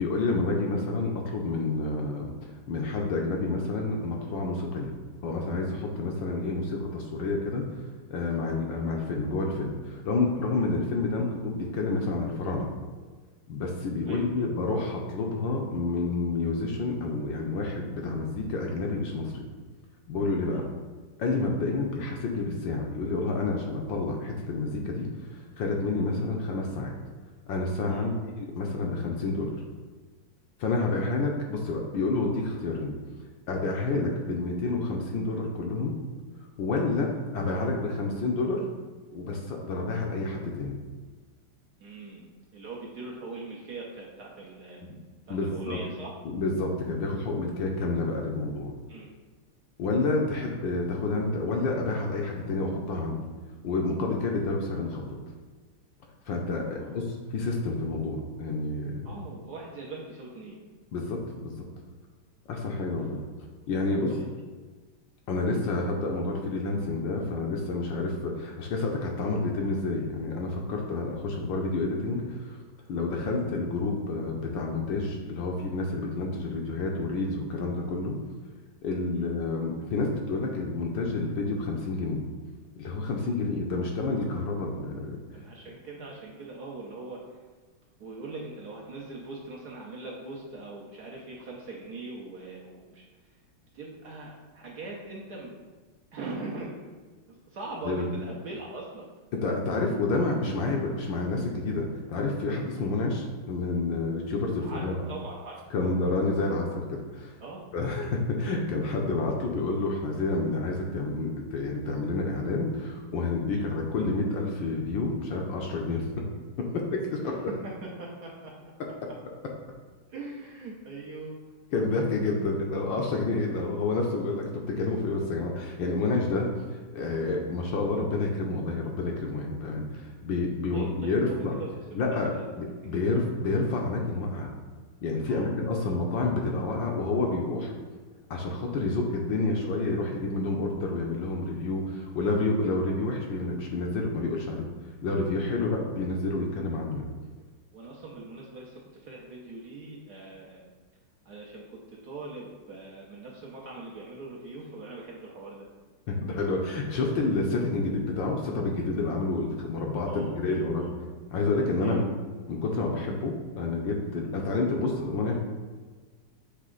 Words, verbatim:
يقول لي لمّا باجي مثلًا أطلب من من حد أجنبي مثلًا مقطوعة موسيقية، هو مثلًا عايز يحط مثلًا إيه موسيقى تصويرية كده آآ مع ال مع الفيلم جوّه الفيلم، رغم رغم إن الفيلم ده ممكن يكون بيتكلم مثلًا عن الفراعنة، بس بيقول إمم. لي باروح أطلبها من musician أو يعني واحد بتاع مزيكا أجنبي مش مصري، باقول له ليه بقى؟ قال لي مبدئيًا بيحاسب لي بالساعة، يقول لي والله أنا عشان أطلّع حتّة المزيكا دي خدت منّي مثلًا خمس ساعات، أنا الساعة إمم. عندي مثلًا بخمسين دولار فأنا هابيعها لك بُص بقى بيقول له بادّيك اختيارين، أبيعها لك بالميتين وخمسين دولار كلّهم والّا أبيعها لك بخمسين دولار وبس أقدر أبيعها لأي حد تاني. إمم، اللي هو بيدّي له الحقوق الملكية بت بتاعة ال بتاعة الأغنية بالضبط، صح؟ بالضبط كده، بياخد حقوق ملكية كاملة بقى للموضوع. إمم. والّا تحب تاخدها أنت والّا أبيعها لأي حد تاني وأحطها عندي، ومقابل كده بيدّيها له سعر مخفض. فأنت آه. بُص في system في الموضوع، يعني آه، واحد زائد واحد بيساوي اتنين. بالضبط، بالضبط. أحسن حاجة والله. يعني بُص أنا لسه هابدأ موضوع الfreelancing ده، فأنا لسه مش عارف عشان كده سألتك على التعامل بيتم إزاي، يعني أنا فكّرت أخُش في حوار الvideo editing لو دخلت الجروب بتاع الmontage اللي هو فيه الناس اللي بتمنتج الفيديوهات والreels والكلام ده كلّه، إمم. ال في ناس بتقول لك المونتاج الفيديو بخمسين جنيه، اللي هو خمسين جنيه ده مش تَمَن الكهربا ال عشان كده عشان كده آه، واللي هو ويقول لك أنت لو هتنزّل post مثلًا هاعمل لك post أو مش عارف إيه بخمسة جنيه و ومش بتبقى حاجات أنت م صعبة إن أنت حلو. تقبّلها أصلًا. أنت أنت عارف وده مع مش معايا ب مش مع الناس الجديدة، أنت عارف في حد اسمه منعش من اليوتيوبرز عارفه الفُضّال، طبعًا، عارفه. اسكندراني زي العسل كده. آه. كان حد بعت له بيقول له إحنا عايزين عايزك تعمل ت يعني تعمل لنا إعلان وهندّيك على كل مِيّة ألف view مش عارف عشرة جنيه أيوه. كان ضحك جدًا، اللي هو عشرة جنيه إيه ده هو نفسه بيقول لك أنتم بتتكلموا في إيه بس يا جماعة، يعني منعش ده آآ ما شاء الله ربنا يكرمه والله ربنا يكرمه يعني فاهم، بي بيو الله الله يكرمه بيرفع كده في في لأ، المناسبة ب بيرف بيرفع أماكن واقعة، يعني في آه. أماكن أصلًا مطاعم بتبقى واقعة وهو بيروح عشان خاطر يزُق الدنيا شوية يروح يجيب منّهم order ويعمل لهم review ولو ريو لو الreview وِحِش بين مش بينزّله ما بيقولش عليه، لو الreview حلو لأ، بينزّله ويتكلم عنه يعني. وأنا أصلًا بالمناسبة لسه كنت فاتح فيديو ليه آآ علشان كنت طالب من نفس المطعم اللي بيعملوا review فأنا باحب الحوار ده. ده حلو أوي. شُفت الsetting الجديد بتاعه الsetup الجديد اللي عامله المربعات آه، الجراية اللي ورا؟ عايز أقول لك إن أنا آه. من كتر ما باحبه أنا جِبت أنت اتعلمت بُص منع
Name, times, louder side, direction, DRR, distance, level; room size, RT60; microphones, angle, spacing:
voice 1, 0.0-2.3 2.7-4.9 5.2-7.6 8.1-12.7 13.5-19.4 20.1-20.6 21.2-25.1 25.6-26.9 27.5-29.6 30.6-32.9 33.5-35.9 36.6-38.7 39.1-40.8 44.9-45.0 45.3-45.8 46.2-48.7 49.8-53.2 53.6-55.2 56.3-59.1 60.9-61.6 62.5-63.2 63.7-64.1 65.3-72.6 72.9-78.1 78.8-82.2 82.8-85.2 97.8-98.1 99.4-105.0 105.7-107.3 107.7-116.0 116.6-116.7 116.9-117.3 121.7-131.6 131.9-134.5 135.0-137.7 138.3-144.7 145.0-147.1 156.1-160.9 161.3-162.1 162.5-165.4, left 3 dB, 70° left, 0 dB, 1.3 m, -29 dB
voice 2, 14.1-14.4 20.5-20.7 27.9-28.1 41.8-45.0 45.3-46.1 48.9-49.1 56.8-57.0 59.0-60.6 63.8-64.2 79.1-79.3 85.3-87.2 88.0-93.0 93.7-95.5 96.1-97.0 97.3-99.1 104.6-105.9 107.4-107.7 113.5-113.7 117.2-118.7 120.1-121.4 130.7-132.0 132.3-132.5 133.0-133.1 135.3-135.9 145.5-145.7 147.7-150.6 151.2-155.7 160.1-161.0 161.8-162.0, right 3 dB, 60° right, -4 dB, 1.1 m, -41 dB
7.4 x 3.4 x 3.8 m, 1.4 s
omnidirectional pair, 2.4 m